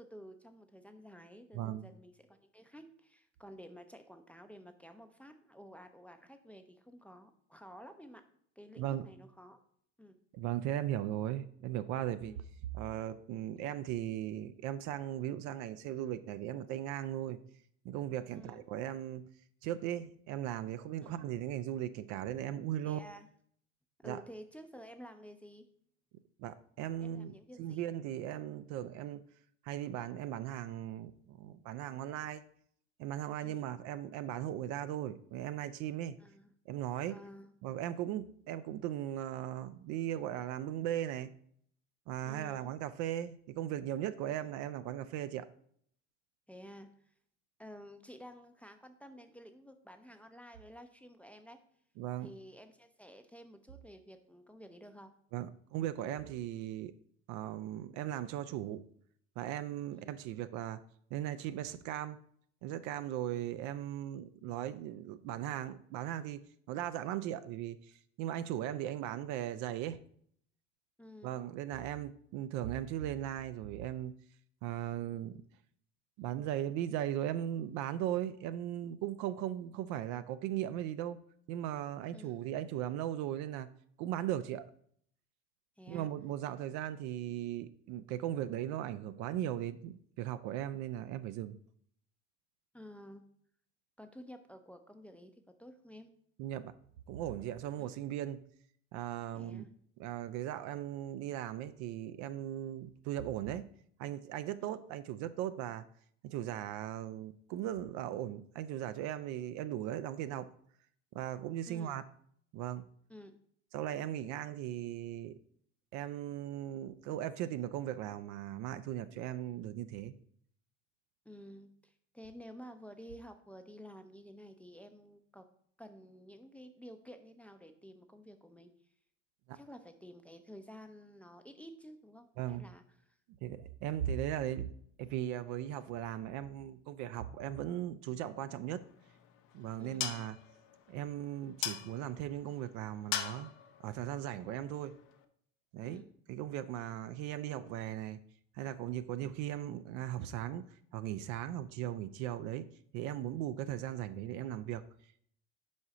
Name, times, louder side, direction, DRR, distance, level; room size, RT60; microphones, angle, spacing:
voice 1, 0.0-8.2 8.6-9.6 10.0-10.2 12.2-12.4 18.3-18.6 21.0-21.2 22.8-23.3 24.0-25.7 27.0-27.9 33.4-33.7 36.2-36.5 37.1-37.5 42.2-42.7 46.5-47.1 47.6-51.6 52.2-55.1 59.9-60.1 71.0-71.4 79.2-79.3 82.1-82.3 85.8-86.1 92.7-93.2 94.0-96.1 97.8-97.9 99.3-99.7 104.6-104.8 111.7-112.0 113.1-113.4 121.3-125.5 125.8-128.7 129.5-133.1 139.8-140.1 145.8-146.1 149.2-149.3, equal, 5° left, 7 dB, 0.5 m, -52 dB
voice 2, 1.5-1.9 8.8-9.1 10.3-12.4 12.7-17.4 17.8-19.2 19.6-23.0 24.0-24.2 26.4-29.2 29.6-32.4 33.0-36.2 36.7-37.2 37.6-41.3 42.1-45.5 52.0-52.3 55.3-56.9 57.3-58.8 59.4-60.8 61.1-62.2 62.6-66.4 66.7-70.0 71.2-74.1 74.6-75.4 76.2-81.2 81.5-83.7 84.0-84.7 85.9-91.6 96.4-96.7 97.1-98.4 98.9-99.6 100.0-103.7 104.0-105.8 106.2-110.5 111.1-112.0 112.5-112.8 113.7-115.4 115.9-120.1 129.5-129.6 132.4-132.6 133.4-134.7 135.0-138.8 139.5-140.4 140.9-143.5 143.8-144.9 145.7-146.0 146.3-148.2 148.5-150.6 150.9-152.7 152.9-154.8, right 12 dB, 55° right, 12 dB, 0.5 m, -38 dB
sound 1, 138.8-145.2, left 10 dB, 60° left, 0.7 m, -43 dB
4.8 x 4.2 x 4.8 m, 0.64 s
hypercardioid pair, 80°, 35 cm